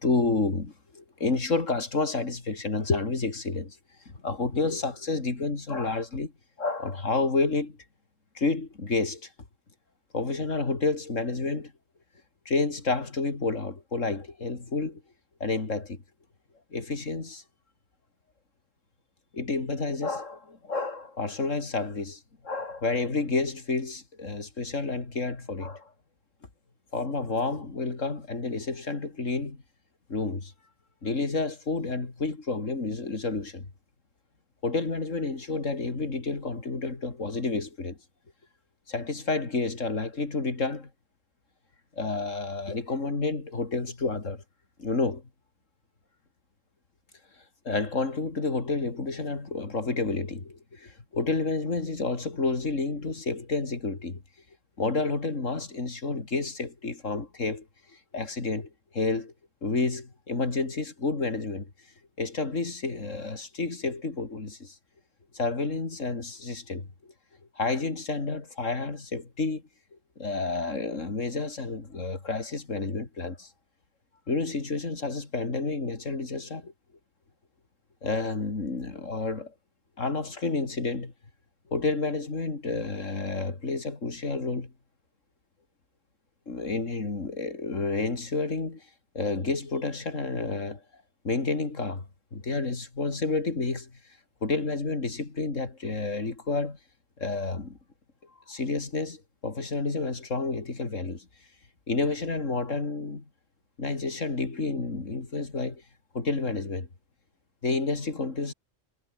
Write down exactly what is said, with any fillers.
to ensure customer satisfaction and service excellence. A hotel's success depends on largely on how well it treats guests. Professional hotels management trains staff to be pol- polite, helpful, and empathic. Efficiency, it empathizes personalized service where every guest feels uh, special and cared for it. From a warm welcome and the reception to clean rooms, delicious food and quick problem res- resolution. Hotel management ensures that every detail contributed to a positive experience. Satisfied guests are likely to return uh, recommended hotels to others, you know, and contribute to the hotel reputation and pro- profitability. Hotel management is also closely linked to safety and security. Model hotel must ensure guest safety from theft, accident, health, risk, emergencies, good management, establish uh, strict safety policies, surveillance and system, hygiene standard, fire safety uh, measures and uh, crisis management plans. During situations such as pandemic, natural disaster, um, or on-off-screen incident, hotel management uh, plays a crucial role in, in uh, ensuring uh, guest protection and uh, maintaining calm. Their responsibility makes hotel management discipline that uh, require um, seriousness, professionalism, and strong ethical values. Innovation and modernization deeply in, influenced by hotel management. The industry continues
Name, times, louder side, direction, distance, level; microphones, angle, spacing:
voice 1, 0.0-3.8 4.2-6.3 6.6-7.8 8.4-9.3 10.1-11.7 12.5-15.0 15.4-16.0 16.7-17.4 19.3-25.9 26.9-29.6 30.1-30.5 31.0-33.7 34.6-38.0 38.9-40.9 42.0-44.4 44.8-45.2 47.7-54.2 54.8-57.7 58.1-59.3 59.6-61.7 62.2-64.8 65.3-66.9 67.6-69.6 70.2-73.5 74.3-76.7 78.0-79.5 80.0-81.1 81.7-84.7 86.5-88.8 89.2-90.8 91.2-92.1 92.3-93.9 94.4-96.8 97.2-97.8 98.5-101.3 101.9-103.3 103.8-105.8 106.1-106.9 107.6-108.5, left 3 dB, 75° left, 3.4 m, -30 dB
omnidirectional pair, 1.3 m